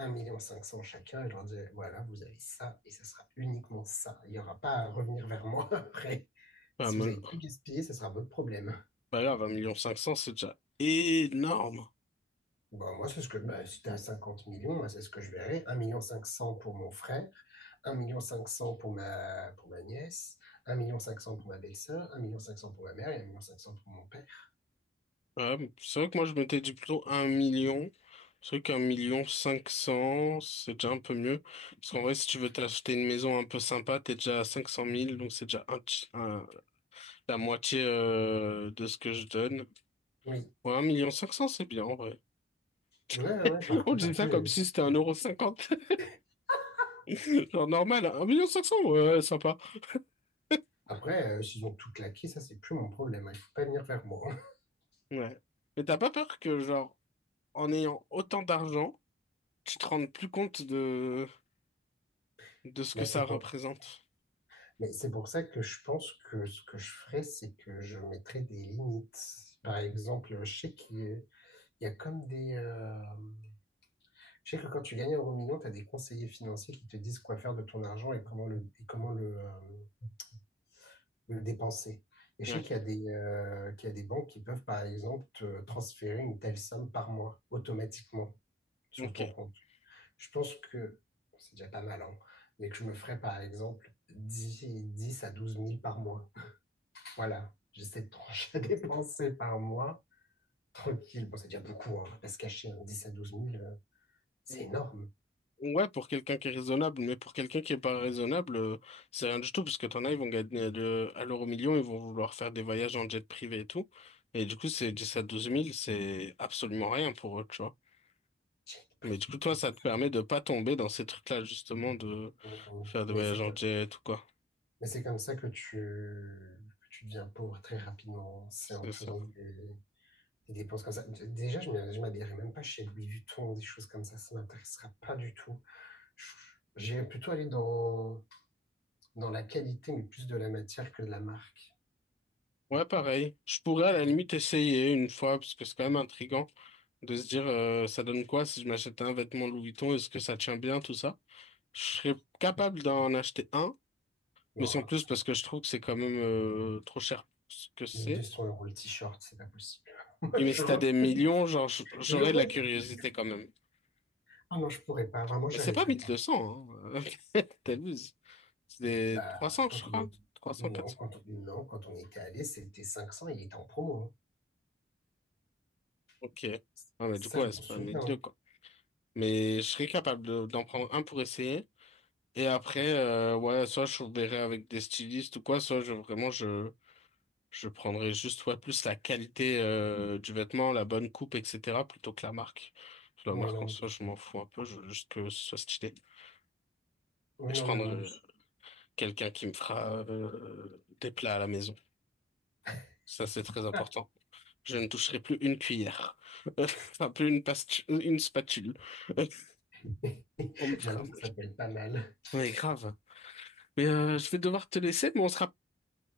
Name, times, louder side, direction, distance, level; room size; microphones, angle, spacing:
voice 1, 0.0-8.8 12.7-24.5 40.2-40.5 43.1-44.5 46.0-46.1 46.5-47.0 50.9-54.5 62.4-62.6 62.9-63.4 64.5-73.5 74.2-80.4 80.8-81.0 81.3-88.3 88.9-89.5 89.9-91.0 91.4-96.6 96.9-100.0 100.7-103.8 104.5-105.1 118.7-119.1 122.4-123.6 124.8-129.8 130.5-138.4 139.1-141.7 154.5-155.0 157.9-161.3 161.8-163.0 164.3-165.9 169.1-170.1 170.6-174.1 177.2-178.2 193.3-194.1 197.4-198.2 202.6-202.9 203.7-203.9 206.7-206.9 209.7-212.6, left 1 dB, 60° left, 1.7 m, -39 dB
voice 2, 6.8-7.2 9.1-10.5 10.8-11.9 25.4-36.6 36.9-39.7 40.6-42.2 43.1-43.2 43.6-46.0 47.1-50.0 55.1-55.4 55.8-56.9 57.5-58.9 59.7-61.4 62.6-64.0 82.5-82.6 89.0-89.3 104.5-104.6 105.6-117.7 119.0-124.2 128.7-129.0 142.7-146.8 147.0-153.7 154.6-157.2 157.5-158.2 160.4-163.5 165.5-168.4 168.8-170.1 170.5-170.8 176.4-176.6 177.0-178.2 179.2-181.9 182.4-186.7 187.5-195.9 196.2-196.3 197.5-198.1 198.6-201.7 203.1-203.7 204.3-209.5 210.6-211.1 212.3-215.5, left 4 dB, 35° left, 0.4 m, -33 dB
3.1 x 2.2 x 3.2 m
head